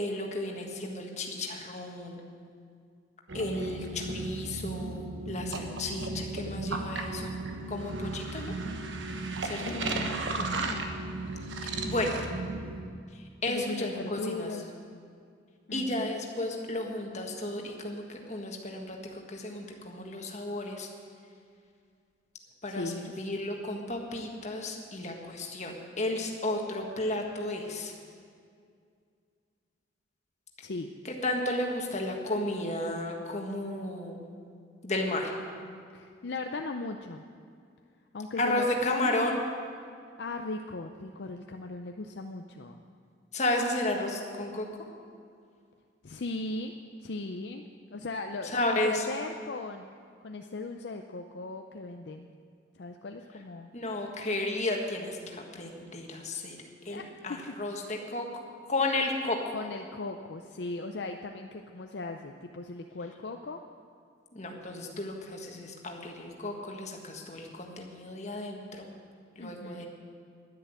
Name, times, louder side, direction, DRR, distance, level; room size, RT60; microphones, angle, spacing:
voice 1, 0.0-2.2 3.3-7.3 7.7-8.5 9.4-10.0 11.6-12.1 13.1-14.5 15.7-20.9 22.6-27.9 31.2-34.2 34.8-35.3 38.4-39.4 43.3-44.7 48.5-49.1 53.7-56.6 56.8-58.4 58.7-59.5 64.3-68.9 69.3-69.9, left 1 dB, 35° left, 1 dB, 1.5 m, -33 dB
sound 1, 3.3-12.8, right 3 dB, 80° right, 1.1 m, -35 dB
voice 2, 9.7-10.9 13.5-14.7 15.7-16.2 22.8-23.1 30.6-30.9 35.9-37.2 38.1-39.3 40.2-42.8 46.0-46.7 47.0-49.9 50.2-52.3 52.7-53.7 56.9-57.4 59.5-63.6 69.4-69.8, left 3 dB, 60° left, 4 dB, 0.5 m, -38 dB
10.5 x 10.0 x 8.0 m, 2.2 s
head